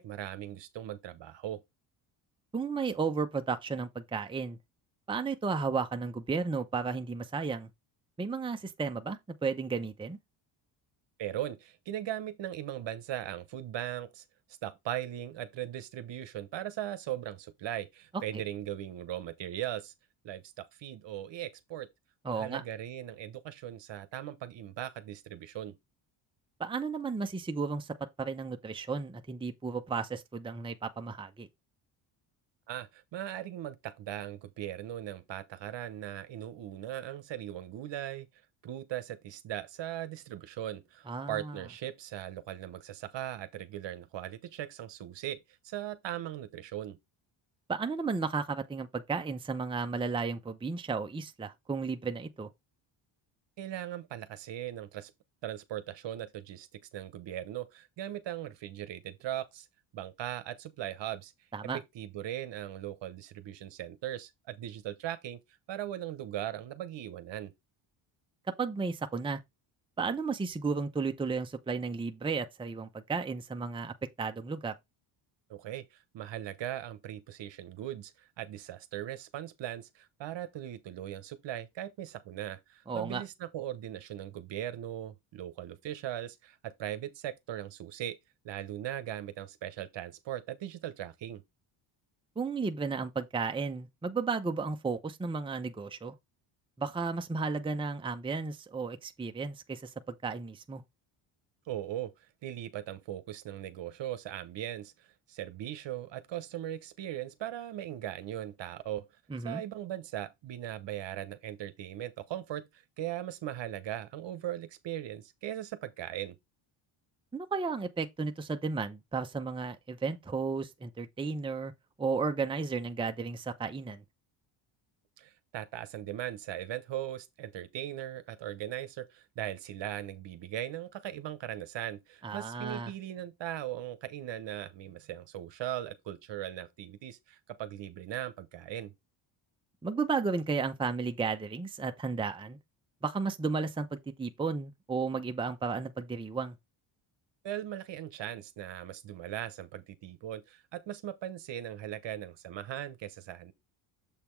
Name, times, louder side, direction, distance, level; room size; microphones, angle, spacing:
voice 1, 0.0-1.6 11.2-14.2 14.6-19.9 20.2-21.9 22.3-25.8 32.7-38.3 38.6-45.4 45.6-47.0 53.6-55.1 55.4-59.7 59.9-61.3 61.7-65.4 65.7-67.5 75.5-88.2 88.4-91.4 101.7-102.1 102.4-109.1 109.4-116.4 125.2-138.9 147.4-153.5, right 12 dB, 60° right, 1.0 m, -39 dB
voice 2, 2.5-4.6 5.1-7.7 8.2-10.2 22.2-22.6 26.6-27.9 28.2-31.5 41.1-41.6 47.7-52.5 61.5-61.8 68.6-69.4 70.0-74.7 82.9-83.2 92.4-96.1 96.8-100.8 109.3-109.6 117.3-121.7 122.0-124.0 132.2-132.9 139.8-142.6 143.0-146.6, right 4 dB, 10° right, 0.7 m, -33 dB
7.2 x 3.4 x 4.5 m
cardioid pair, 90°, 50 cm